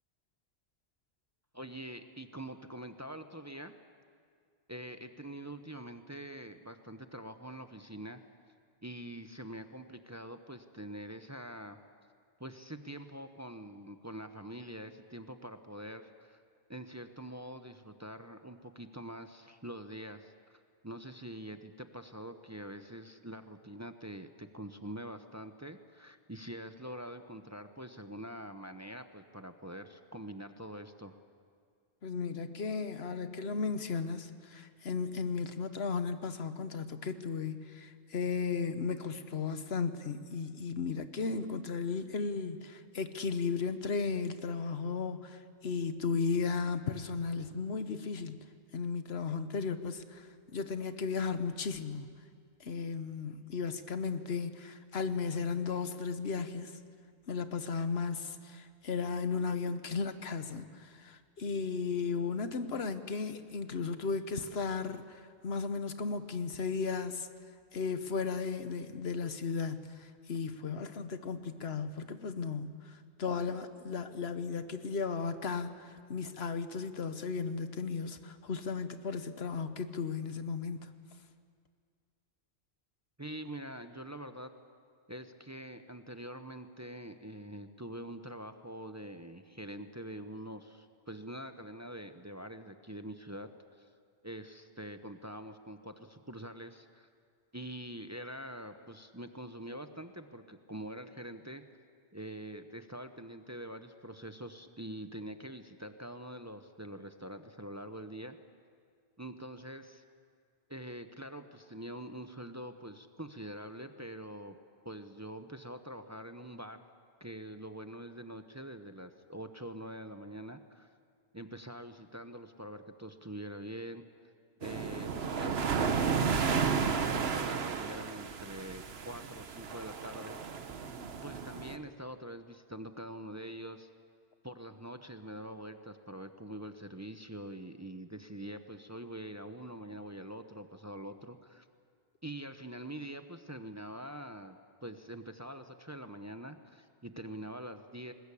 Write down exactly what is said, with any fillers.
Oye, y como te comentaba el otro día, eh, he tenido últimamente bastante trabajo en la oficina y se me ha complicado pues tener esa, pues ese tiempo con, con la familia, ese tiempo para poder en cierto modo disfrutar un poquito más los días. No sé si a ti te ha pasado que a veces la rutina te, te consume bastante y si has logrado encontrar pues alguna manera pues para poder combinar todo esto. Pues mira que ahora que lo mencionas, en, en mi último trabajo, en el pasado contrato que tuve, eh, me costó bastante. Y, y mira que encontrar el, el equilibrio entre el trabajo y tu vida personal es muy difícil. En mi trabajo anterior, pues yo tenía que viajar muchísimo. Em, y básicamente al mes eran dos, tres viajes. Me la pasaba más, era en un avión que en la casa. Y hubo una temporada en que incluso tuve que estar más o menos como quince días eh, fuera de, de- de la ciudad y fue bastante complicado porque pues no, toda la, la- la vida que te llevaba acá, mis hábitos y todo se vieron detenidos justamente por ese trabajo que tuve en ese momento. Sí, mira, yo la verdad es que anteriormente eh, tuve un trabajo de gerente de unos, pues una cadena de, de bares de aquí de mi ciudad. Este, contábamos con cuatro sucursales y era, pues me consumía bastante porque como era el gerente, eh, estaba al pendiente de varios procesos y tenía que visitar cada uno de los, de los restaurantes a lo largo del día. Entonces, eh, claro, pues tenía un, un sueldo pues considerable, pero pues yo empezaba a trabajar en un bar que lo bueno es de noche, desde las ocho o nueve de la mañana, y empezaba visitándolos para ver que todo estuviera bien. Eh, ya cuando las horas eran entre cuatro o cinco de la tarde, pues también estaba otra vez visitando cada uno de ellos. Por las noches me daba vueltas para ver cómo iba el servicio y, y decidía, pues hoy voy a ir a uno, mañana voy al otro, pasado al otro. Y al final mi día pues terminaba, pues empezaba a las ocho de la mañana y terminaba a las diez.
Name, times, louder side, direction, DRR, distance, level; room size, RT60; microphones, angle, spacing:
voice 1, 1.5-3.7 4.7-8.2 8.8-11.8 12.4-16.4 16.7-20.3 20.8-31.2 83.2-84.5 85.1-93.5 93.8-93.9 94.2-97.1 97.5-101.7 102.1-108.4 109.2-110.0 110.7-114.6 114.8-116.8 117.2-120.9 121.3-124.0 124.6-130.4 131.2-133.9 134.4-141.7 142.2-144.6 144.8-148.1, right 1 dB, 20° right, 8 dB, 0.8 m, -45 dB
voice 2, 32.0-48.4 48.7-52.1 52.6-56.8 57.3-67.3 67.7-80.9, left 5 dB, 80° left, 10 dB, 1.3 m, -35 dB
sound 1, 124.6-131.8, right 6 dB, 80° right, 1.2 m, -33 dB
21.0 x 20.0 x 8.4 m, 2.1 s
omnidirectional pair, 1.0 m